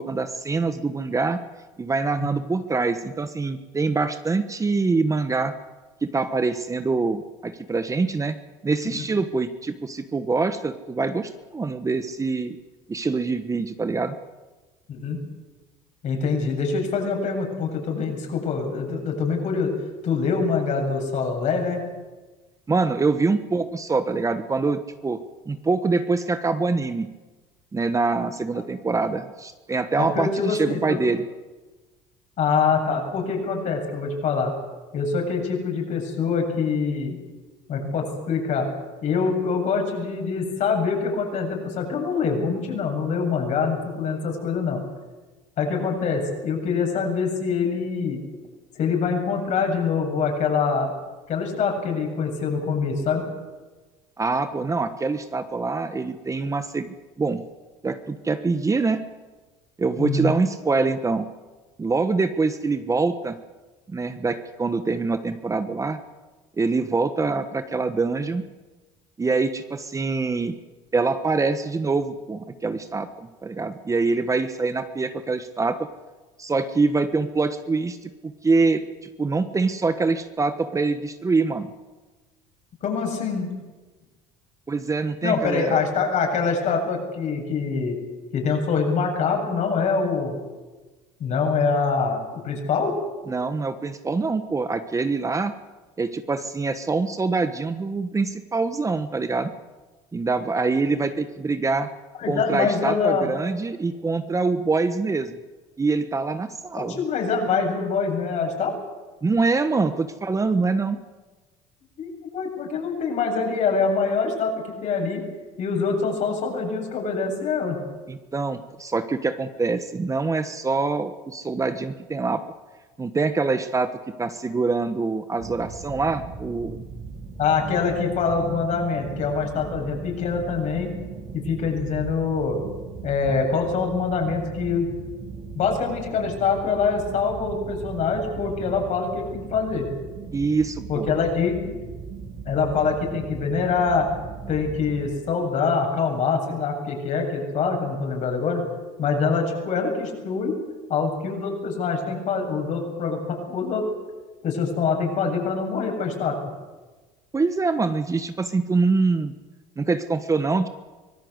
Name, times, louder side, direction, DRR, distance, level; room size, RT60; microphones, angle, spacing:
voice 1, 0.0-1.4 1.8-5.5 6.0-8.4 8.6-12.6 12.9-14.1 22.7-25.2 25.5-27.1 27.7-31.2 54.2-56.9 57.2-57.4 57.8-59.0 59.8-61.2 61.8-63.4 63.9-66.0 66.6-68.4 69.2-70.5 70.9-75.9 76.4-78.8 79.2-81.7 84.7-85.8 93.3-95.5 96.0-99.5 100.1-101.9 102.3-105.4 105.8-106.9 109.2-111.0 118.1-122.4 123.0-126.8 140.3-141.1 157.3-159.3 159.8-160.7, right 3 dB, 20° right, 9 dB, 1.3 m, -24 dB
voice 2, 14.9-15.2 16.0-19.7 20.0-21.9 30.0-31.0 32.4-34.5 34.9-37.2 37.7-38.7 39.0-44.8 45.6-48.2 48.8-50.9 51.3-53.3 60.0-60.3 82.8-83.5 85.2-88.0 88.3-90.4 91.2-92.9 102.2-103.3 106.7-108.7 112.0-115.2 115.6-117.8 127.4-130.9 131.3-132.6 133.0-134.9 135.5-139.9 140.9-141.8 142.4-144.1 144.5-148.7 149.0-150.6 150.9-153.9 154.4-156.4, left 5 dB, 55° left, 2 dB, 7.9 m, -24 dB
sound 1, 125.4-145.1, right 5 dB, 60° right, 5.1 m, -38 dB
24.5 x 18.0 x 8.1 m, 1.2 s
supercardioid pair, 90°, 15 cm